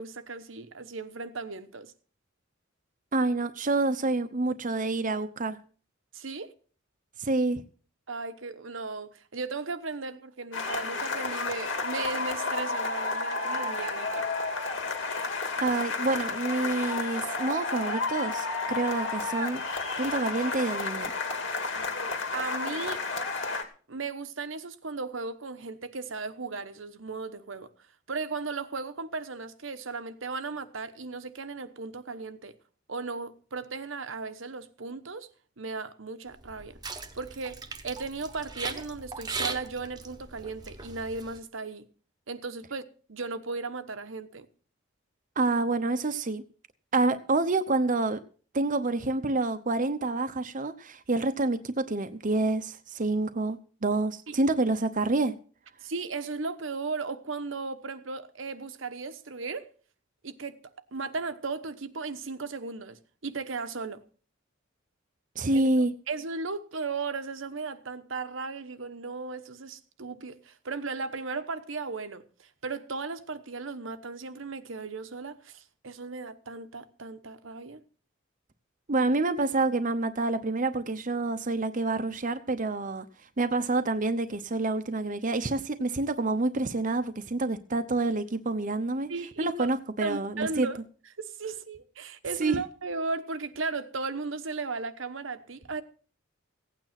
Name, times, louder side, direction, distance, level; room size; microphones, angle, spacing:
voice 1, 0.0-1.9 6.1-6.5 8.1-14.3 22.3-23.1 23.9-27.7 28.1-32.5 32.9-35.3 35.6-36.8 37.1-41.8 42.3-42.8 43.1-44.5 54.3-54.4 55.8-59.7 60.2-60.6 60.9-64.0 65.5-65.6 66.1-77.8 89.1-89.7 90.0-90.8 91.2-95.8, right 4 dB, 70° right, 1.1 m, -36 dB
voice 2, 3.1-5.6 7.2-7.6 15.6-19.6 20.0-21.1 45.4-46.4 46.9-48.2 48.5-55.3 65.4-65.9 78.9-83.1 83.4-89.1 89.4-90.7 92.4-92.6, right 2 dB, 40° right, 0.9 m, -28 dB
sound 1, 10.5-23.6, left 3 dB, 65° left, 2.4 m, -31 dB
sound 2, 36.3-41.4, right 3 dB, 20° right, 1.2 m, -39 dB
16.5 x 9.1 x 5.9 m
head